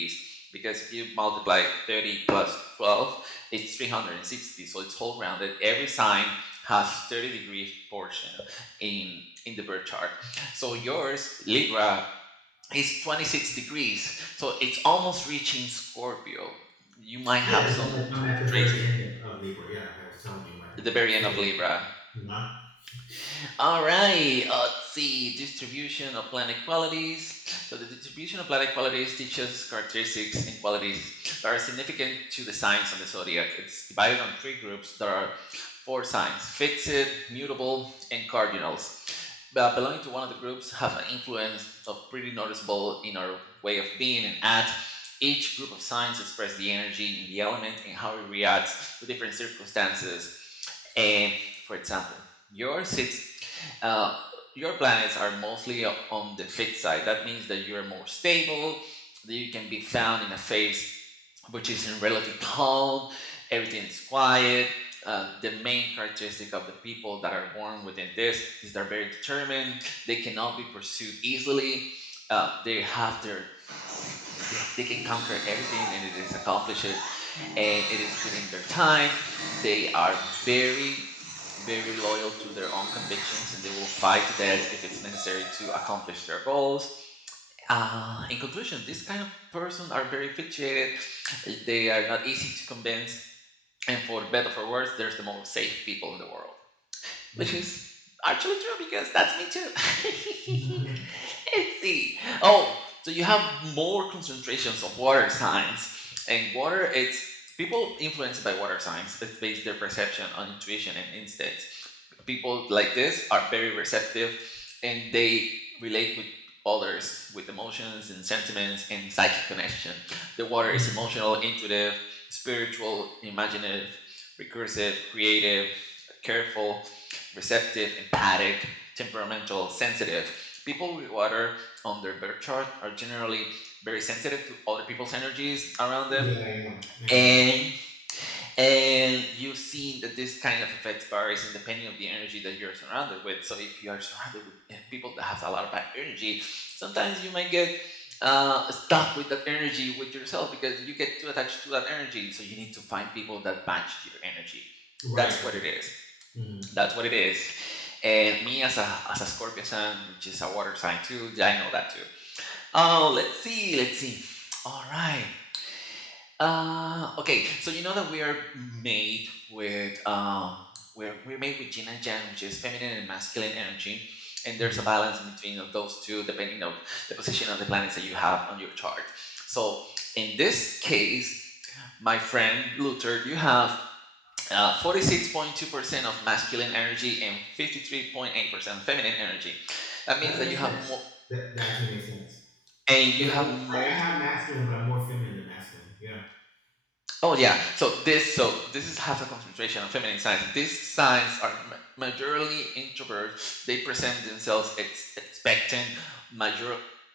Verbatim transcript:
because if you multiply thirty plus twelve, it's three hundred sixty, so it's whole rounded. Every sign has thirty degree portion in in the birth chart. So yours, Libra, is twenty-six degrees, so it's almost reaching Scorpio. You might have Yeah, some I'm at the traits very end of Libra. Yeah, I was telling you my at the very end of ascendant. Libra. Uh-huh. All right, uh, let's see. Distribution of planet qualities. So the distribution of planet qualities teaches characteristics and qualities that are significant to the signs on the zodiac. It's divided on three groups. There are four signs: fixed, mutable, and cardinals. But belonging to one of the groups have an influence of pretty noticeable in our way of being and act. Each group of signs express the energy in the element and how it reacts to different circumstances. And for example, your six, uh, your planets are mostly on the fixed side. That means that you're more stable, that you can be found in a phase which is in relative calm, everything is quiet. Uh, the main characteristic of the people that are born within this is they're very determined. They cannot be pursued easily. Uh, they have their they can conquer everything and it is accomplish it, and it is within their time. They are very very loyal to their own convictions and they will fight to death if it's necessary to accomplish their goals. Uh, in conclusion, this kind of person are very fixated. They are not easy to convince, and for better or for worse, there's the most safe people in the world, which Mm. is actually true because that's me too. Let's see. Oh, so you have more concentrations of water signs, and water. It's people influenced by water signs. It's based their perception on intuition and instincts. People like this are very receptive, and they relate with others with emotions and sentiments and psychic connection. The water is Mm. emotional, intuitive, spiritual, imaginative, recursive, creative, careful, receptive, empathic, temperamental, sensitive. People with water on their birth chart are generally very sensitive to other people's energies around them, Yeah, I am. I am. and and you've seen that this kind of effect varies depending on the energy that you're surrounded with. So if you are surrounded with eh, people that have a lot of bad energy, sometimes you might get uh, stuck with that energy with yourself because you get too attached to that energy. So you need to find people that match your energy. Right, That's what it right. is. Mm. That's what it is. And me as a as a Scorpio sun, which is a water sign too, yeah, I know that too. Oh, let's see, let's see. All right. Uh, okay, so you know that we are made with um, we're we're made with yin and yang, which is feminine and masculine energy, and there's a Mm. balance in between of those two depending on the position of the planets that you have on your chart. So in this case, my friend Luther, you have uh, forty-six point two percent of masculine energy and fifty-three point eight percent feminine energy. That means That that you makes have sense. more, That, that actually makes sense. and you have Because I, I most. have masculine, but I'm more feminine than masculine. Yeah. Oh yeah. So this so this is half a concentration of feminine signs. These signs are ma- majorly introverts. They present themselves ex- expectant, major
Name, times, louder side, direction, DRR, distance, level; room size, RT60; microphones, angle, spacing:
voice 1, 0.0-9.2 9.5-12.0 12.7-16.5 17.0-17.9 18.5-18.7 20.8-21.8 23.1-51.3 51.7-52.2 52.5-53.1 53.4-54.2 54.6-60.8 61.5-64.7 65.0-73.8 74.5-81.0 81.6-87.1 87.6-93.2 93.9-96.5 97.0-97.8 98.2-107.2 107.6-111.9 112.3-115.4 115.8-116.2 116.6-124.2 124.5-125.9 126.2-128.7 129.0-136.3 137.1-144.4 144.7-154.6 155.2-155.3 155.5-155.9 156.7-165.3 165.5-169.2 169.5-170.6 171.0-181.3 181.6-183.7 184.5-191.0 191.6-191.7 192.9-193.9 197.2-205.0 205.4-206.8, equal, 5° right, 0 dB, 0.4 m, -29 dB
voice 2, 17.4-21.4 22.1-23.3 97.3-97.7 100.5-101.2 120.7-120.9 136.1-137.3 155.0-155.6 156.3-156.8 174.5-174.9 184.2-184.3 190.2-190.9 191.3-192.4 193.2-196.2, left 1 dB, 45° left, -7 dB, 1.6 m, -32 dB
sound 1, 73.7-86.0, right 2 dB, 75° right, 0.7 m, -36 dB
4.2 x 2.8 x 3.6 m, 0.73 s
head